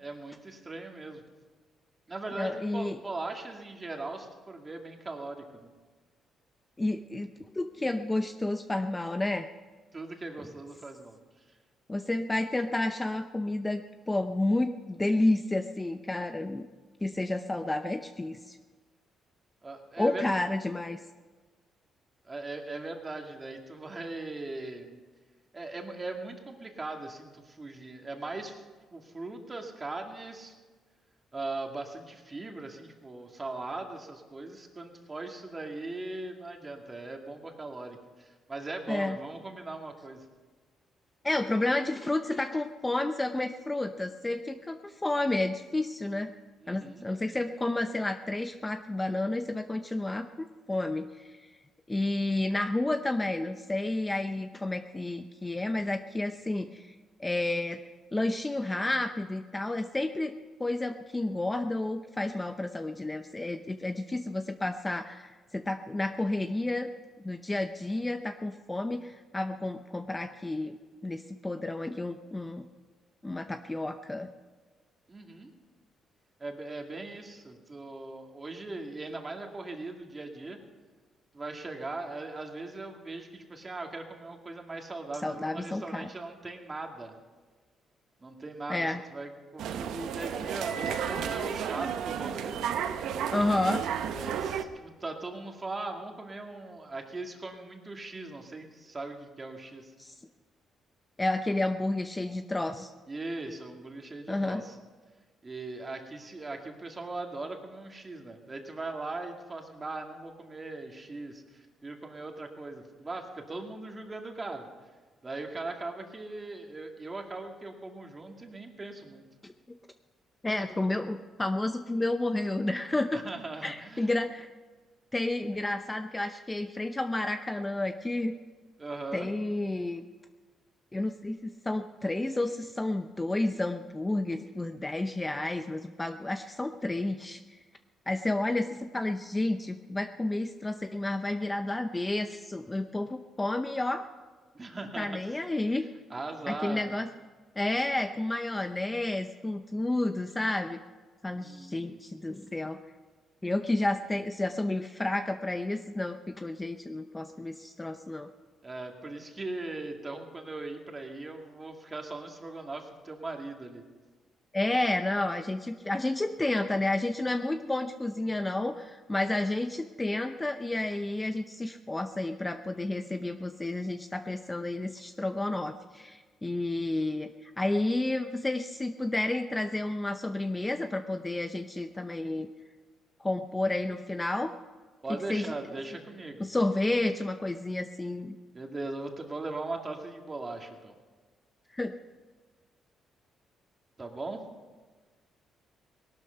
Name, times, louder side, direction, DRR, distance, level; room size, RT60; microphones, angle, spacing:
voice 1, 0.0-1.2 2.1-5.7 9.9-11.2 19.6-20.2 22.2-25.0 25.5-28.6 28.9-30.5 31.3-40.2 46.6-47.1 75.1-75.5 76.4-80.6 81.3-87.1 88.2-92.6 94.1-99.9 103.1-104.8 105.4-114.7 115.2-119.2 123.1-124.1 128.8-129.3 144.5-145.2 146.1-146.9 151.3-152.0 158.6-163.8 185.0-186.5 188.5-190.9 194.0-194.4, right 2 dB, 25° right, 3 dB, 2.2 m, -39 dB
voice 2, 2.4-3.0 6.8-7.3 7.5-9.5 10.4-10.5 11.9-16.7 17.0-18.6 20.0-21.0 38.9-39.2 41.2-46.3 46.7-51.5 51.9-56.9 57.2-57.8 58.1-66.9 67.2-70.8 71.0-72.6 73.2-74.3 85.2-86.1 88.7-89.0 93.3-93.9 100.0-100.2 101.2-102.9 104.3-104.6 119.4-119.5 120.4-123.2 123.6-124.5 125.1-128.3 129.1-130.0 130.9-137.4 138.1-144.1 145.0-145.9 146.5-147.1 147.6-150.8 151.2-152.8 153.4-158.3 164.5-182.5 183.2-184.5 185.1-185.5 186.4-188.4 191.7-191.9, left 2 dB, 15° left, 8 dB, 0.7 m, -31 dB
sound 1, 89.6-94.6, right 8 dB, 80° right, 0.8 m, -33 dB
18.0 x 12.0 x 5.7 m, 1.4 s
cardioid pair, 90°, 0 cm